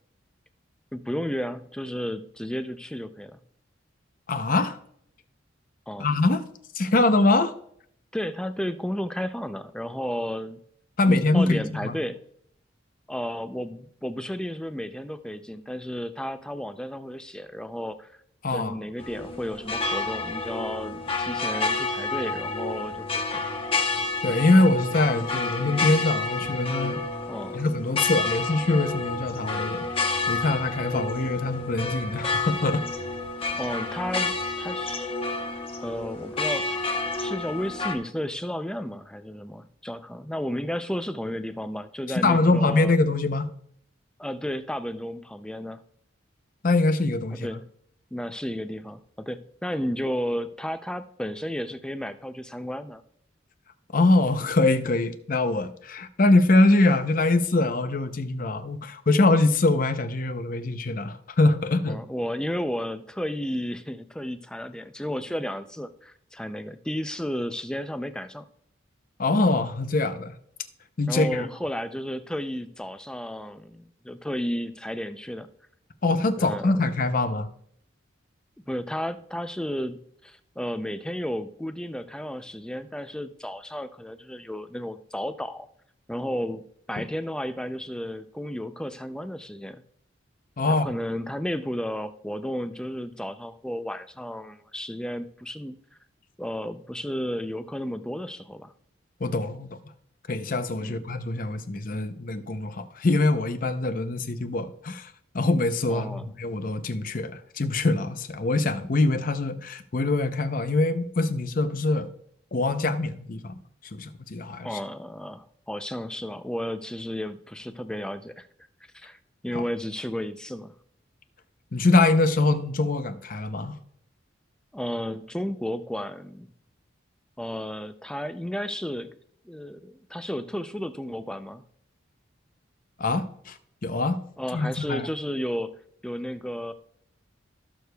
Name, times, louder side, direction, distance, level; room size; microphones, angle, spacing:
voice 1, 0.9-3.4 5.9-6.1 8.1-10.6 11.1-12.2 13.1-18.1 18.5-23.4 27.3-27.7 33.6-35.2 35.8-36.9 37.2-42.9 44.2-45.8 47.3-47.7 48.1-53.0 61.9-68.4 71.1-75.5 76.4-76.8 78.7-85.7 86.1-89.8 90.7-95.8 96.4-98.7 100.8-101.1 105.9-106.2 114.6-118.5 118.9-119.2 119.4-120.7 124.7-126.5 127.4-129.2 129.4-131.6 134.4-135.7 136.0-136.7, equal, 5° left, 0.4 m, -33 dB
voice 2, 4.3-4.8 6.0-6.4 6.7-7.5 11.0-11.9 18.4-18.7 24.2-27.0 27.5-29.9 30.3-32.8 42.2-43.5 46.6-47.5 53.9-62.0 69.2-70.3 71.0-71.5 76.0-77.5 90.6-90.9 99.2-99.8 100.3-112.1 112.5-113.6 113.9-114.7 121.7-123.8 133.0-133.6 133.8-134.2 134.5-135.1, left 2 dB, 45° left, 0.6 m, -23 dB
Kerimäki Church bells, 19.0-37.9, left 3 dB, 30° left, 1.0 m, -29 dB
16.5 x 6.7 x 2.3 m
head